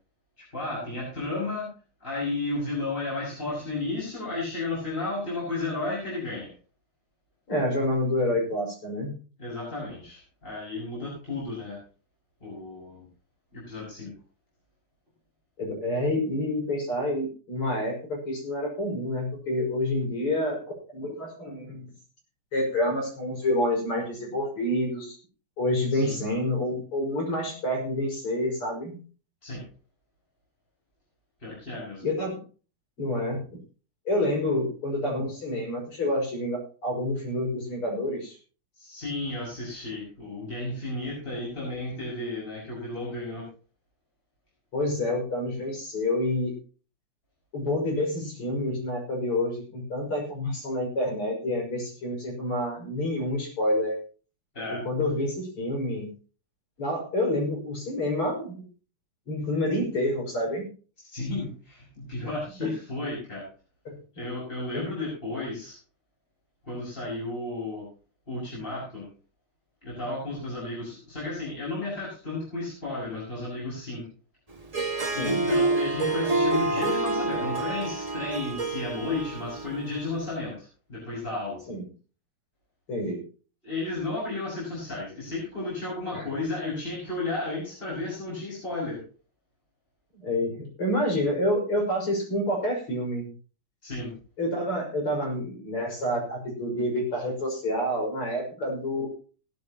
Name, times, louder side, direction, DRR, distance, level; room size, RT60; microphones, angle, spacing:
voice 1, 0.5-1.7 2.0-6.5 9.4-11.8 12.4-13.1 13.5-14.1 25.9-26.2 29.4-29.6 31.4-32.0 38.8-43.4 54.5-54.8 61.0-63.5 64.1-65.8 66.6-67.9 68.3-69.1 69.8-74.0 75.1-81.6 83.6-89.0 93.8-94.1, left 2 dB, 25° left, -6 dB, 6.7 m, -33 dB
voice 2, 7.5-9.2 15.6-20.6 20.9-21.9 22.5-25.2 25.6-29.0 32.0-32.4 33.0-33.4 34.1-38.4 44.7-46.6 47.5-54.0 54.7-56.1 56.8-58.6 59.3-60.7 62.2-62.3 62.6-62.7 63.8-64.0 64.7-64.9 75.1-75.4 81.7-81.8 82.9-83.2 86.1-86.2 90.2-93.3 94.4-99.1, left 1 dB, 80° left, 0 dB, 6.6 m, -28 dB
Harp, 74.6-80.0, right 2 dB, 20° right, 1.4 m, -27 dB
17.0 x 13.5 x 3.0 m, 0.38 s
omnidirectional pair, 2.4 m